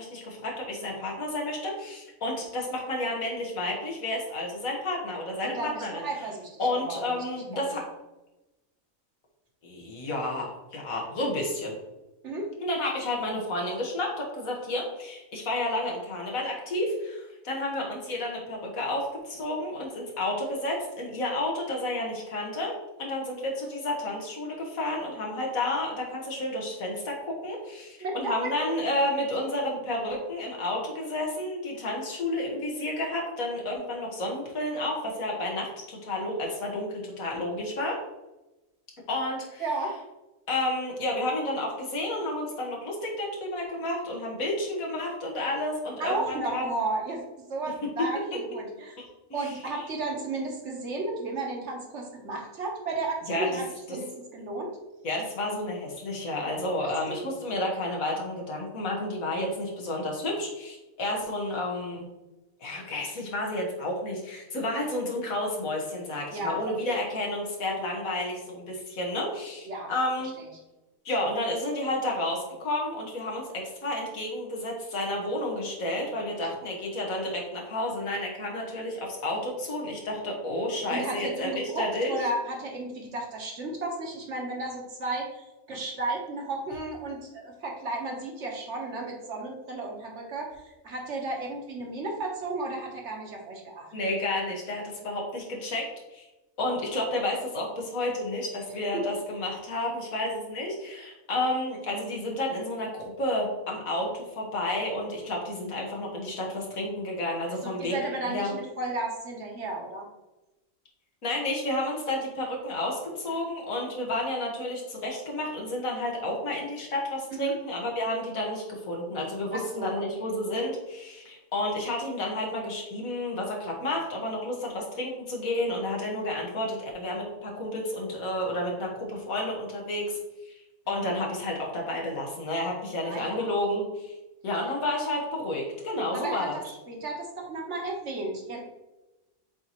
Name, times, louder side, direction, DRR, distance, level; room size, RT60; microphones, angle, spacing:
voice 1, 0.0-6.1 6.6-7.8 9.6-11.7 12.6-38.0 39.1-39.6 40.5-46.6 49.3-49.8 53.3-53.6 53.9-54.0 55.0-62.1 62.6-70.3 71.1-82.2 93.9-96.3 96.6-107.9 108.2-108.6 111.2-130.2 130.5-130.6 130.9-134.1 134.4-136.6, left 1 dB, 80° left, -1 dB, 1.9 m, -31 dB
voice 2, 5.4-7.2 7.5-7.8 12.2-12.5 28.0-28.8 39.6-39.9 46.0-47.2 47.5-49.0 49.3-54.1 54.3-54.7 56.8-57.3 66.3-67.0 69.7-69.9 70.4-70.5 76.4-76.5 80.9-94.1 98.9-99.0 107.6-110.1 117.3-117.6 119.5-120.0 131.0-131.1 133.0-133.5 133.7-133.8 136.1-138.6, right 2 dB, 60° right, 0 dB, 1.4 m, -34 dB
7.6 x 4.2 x 3.0 m, 1.0 s
omnidirectional pair, 1.4 m